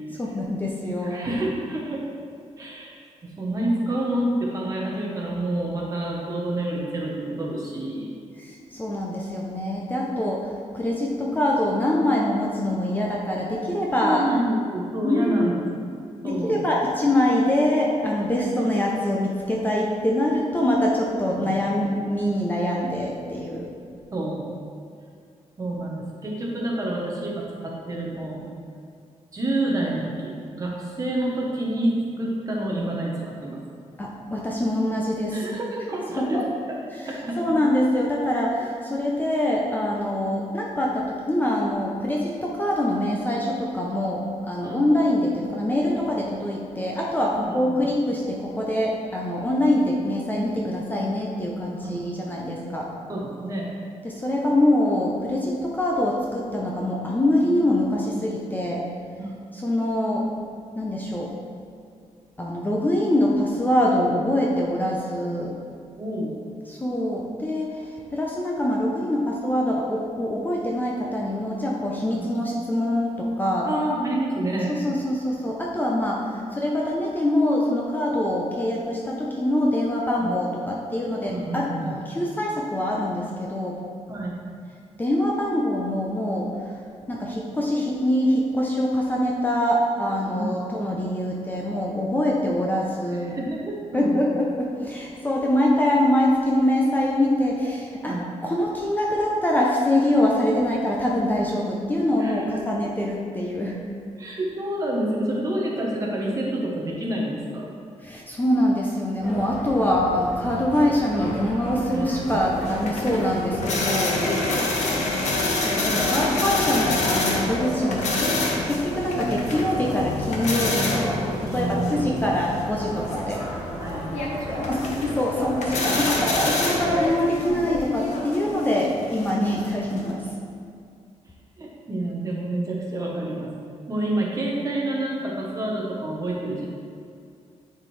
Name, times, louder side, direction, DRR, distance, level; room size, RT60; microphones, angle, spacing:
voice 1, 0.1-1.2 8.4-10.5 10.7-14.2 15.0-15.6 16.2-23.7 34.0-35.4 36.2-36.4 37.0-52.9 54.0-58.8 59.5-60.2 60.8-61.3 62.4-65.5 66.7-73.7 74.7-83.8 85.0-86.5 87.1-93.4 93.9-98.2 98.4-103.8 108.0-114.2 115.5-118.3 118.7-123.4 124.4-124.8 125.1-130.4, left 1 dB, 15° left, -3 dB, 0.6 m, -24 dB
voice 2, 1.0-2.0 2.6-2.9 3.2-8.1 14.0-15.5 16.2-16.7 21.3-21.4 24.1-24.5 25.6-28.4 29.3-33.6 35.3-36.4 36.7-36.8 37.0-37.6 44.6-44.8 47.3-47.8 51.8-52.1 53.1-53.7 59.2-59.3 66.0-66.3 72.1-72.3 73.6-74.7 80.2-80.4 81.3-81.9 84.1-84.3 90.4-90.6 93.1-94.2 98.1-98.3 102.2-102.5 104.2-107.7 111.9-112.3 114.7-115.2 121.4-122.2 123.8-124.1 124.3-124.7 131.6-133.5 133.9-136.7, right 1 dB, 30° right, -3 dB, 1.0 m, -28 dB
sound 1, 109.2-127.1, right 1 dB, 10° right, 1.3 m, -35 dB
sound 2, 112.2-130.1, left 2 dB, 75° left, 1.0 m, -27 dB
9.6 x 4.4 x 3.2 m, 2.3 s
wide cardioid pair, 175°, 12 cm